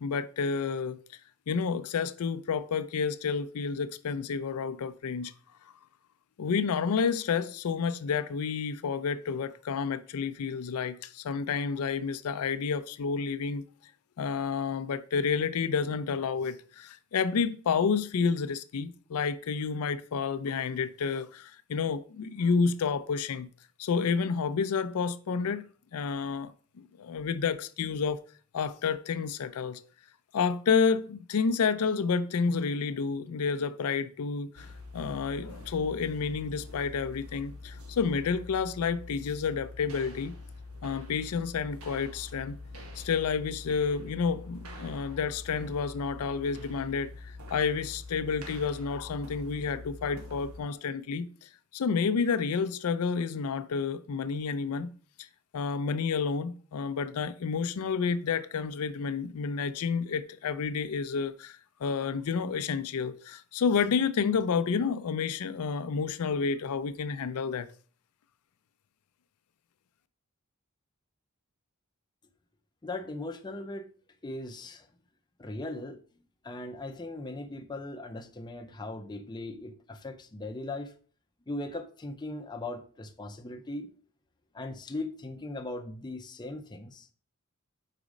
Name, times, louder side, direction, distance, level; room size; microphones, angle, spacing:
voice 1, 0.0-1.0 1.5-5.3 6.4-13.6 14.2-23.5 23.8-25.7 25.9-26.5 26.8-28.2 28.5-29.8 30.3-34.7 34.9-40.4 40.8-42.6 43.0-54.9 55.5-67.7, left 5 dB, 80° left, 0.4 m, -30 dB
sound 1, 34.6-50.6, left 2 dB, 70° right, 1.0 m, -45 dB
voice 2, 72.8-73.9 74.2-74.9 75.4-76.0 76.4-80.9 81.5-83.9 84.5-87.1, left 2 dB, 20° left, 0.5 m, -39 dB
4.9 x 4.1 x 5.0 m
head